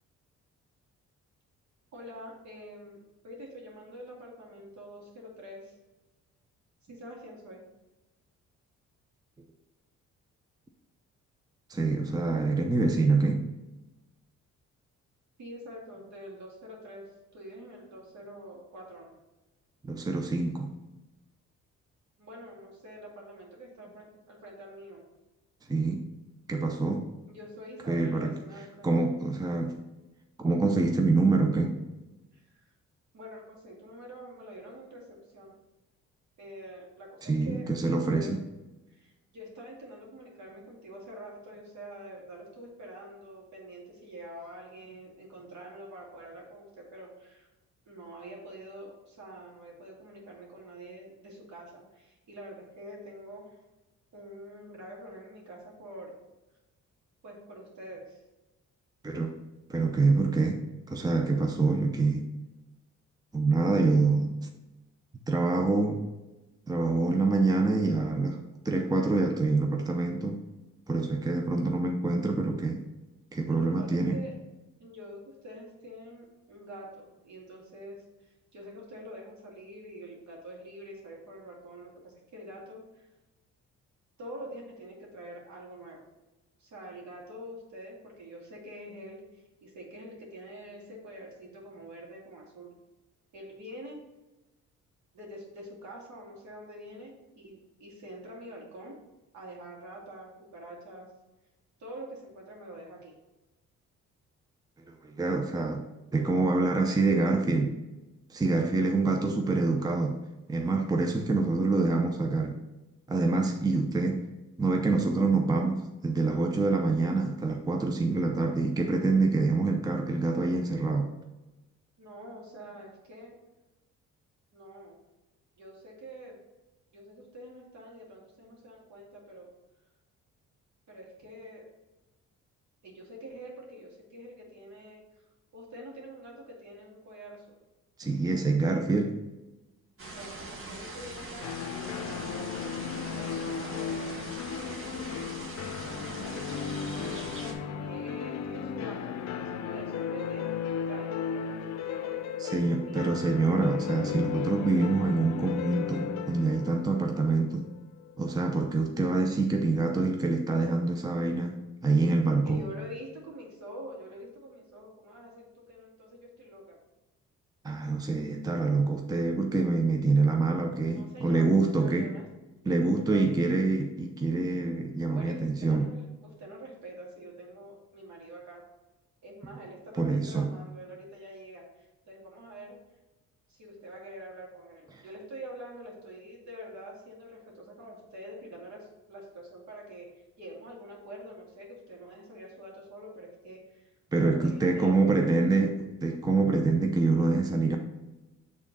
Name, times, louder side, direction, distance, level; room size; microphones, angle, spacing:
voice 1, 1.9-5.8 6.9-7.6 15.4-17.0 17.3-19.1 22.2-25.0 27.3-29.1 32.3-32.7 33.1-35.6 36.4-37.7 38.1-38.3 38.9-47.5 47.9-53.6 54.1-56.1 57.2-58.2 73.5-74.3 74.8-83.1 84.2-86.0 86.6-92.8 93.3-94.0 95.1-99.0 99.3-101.1 101.8-103.1 122.0-123.4 124.5-125.0 125.6-126.4 126.9-129.5 130.9-131.6 132.8-135.2 135.5-137.6 140.1-144.1 144.6-145.3 145.8-153.2 162.3-166.8 170.9-172.3 172.7-173.2 175.1-178.6 179.2-182.8 183.5-190.1 190.4-194.0 194.2-195.2, equal, 65° right, 2.3 m, -46 dB
voice 2, 11.7-13.4 19.8-20.7 25.7-26.0 26.5-27.1 27.9-28.3 28.8-29.8 30.4-31.8 37.2-38.4 59.0-59.3 59.7-60.6 60.9-62.2 63.3-64.3 65.3-66.1 66.7-70.4 70.9-72.8 73.3-74.2 105.0-105.8 106.1-107.8 108.3-110.2 110.5-112.6 113.1-114.2 114.6-121.1 138.0-139.2 152.4-157.7 158.2-162.7 167.6-172.1 172.7-175.9 180.0-180.5 194.1-197.8, right 3 dB, 15° right, 0.6 m, -26 dB
sound 1, 140.0-147.5, right 2 dB, 45° right, 1.5 m, -42 dB
sound 2, 141.4-158.1, left 7 dB, 60° left, 0.5 m, -35 dB
6.3 x 3.7 x 5.4 m
cardioid pair, 90°, 30 cm